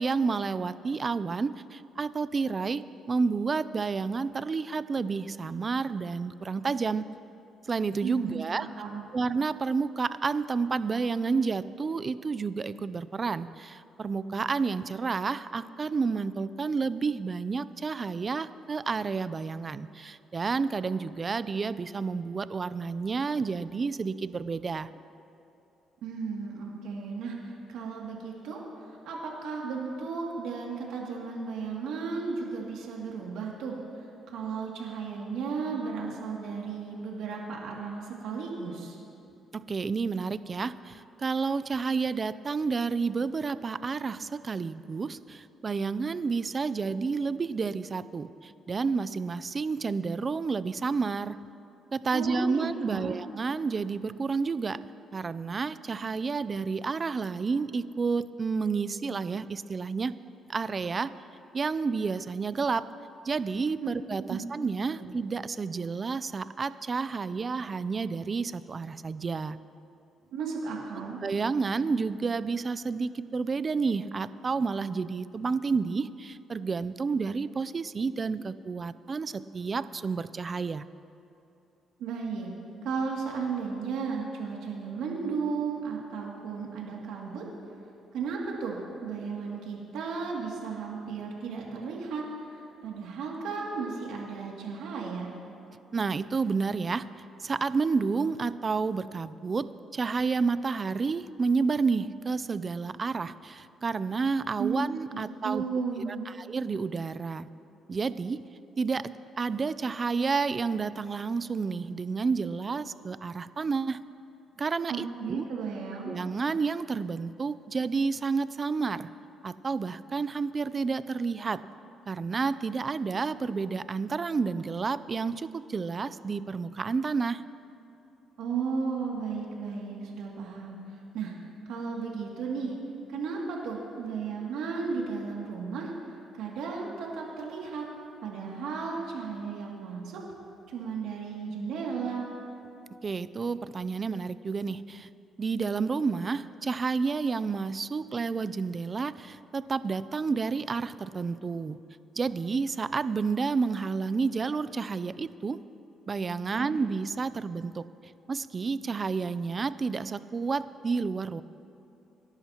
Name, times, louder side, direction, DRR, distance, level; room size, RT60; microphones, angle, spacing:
voice 1, 0.0-7.0 7.7-8.7 9.1-24.9 39.5-51.4 51.9-54.8 55.1-60.2 60.5-61.2 61.5-62.9 63.2-69.6 71.0-80.8 95.9-97.1 97.4-105.6 106.1-107.5 107.9-108.5 108.8-114.0 114.6-115.5 116.0-119.1 119.4-121.6 122.1-127.4 143.0-145.1 145.4-151.8 152.2-155.6 156.1-157.9 158.3-161.4, right 4 dB, 35° right, 15 dB, 0.5 m, -30 dB
voice 2, 8.0-9.1 26.0-28.6 29.1-33.8 34.3-39.0 52.1-53.1 64.3-64.4 64.9-65.1 70.3-71.2 82.0-82.5 82.8-87.4 88.1-92.2 92.8-95.3 104.6-104.8 105.1-106.2 114.9-116.2 128.4-131.3 131.7-132.7 133.1-137.8 138.2-140.2 140.7-142.3 156.5-156.8, right 5 dB, 85° right, -2 dB, 2.5 m, -34 dB
25.5 x 11.5 x 3.0 m, 2.8 s
cardioid pair, 90°, 0 cm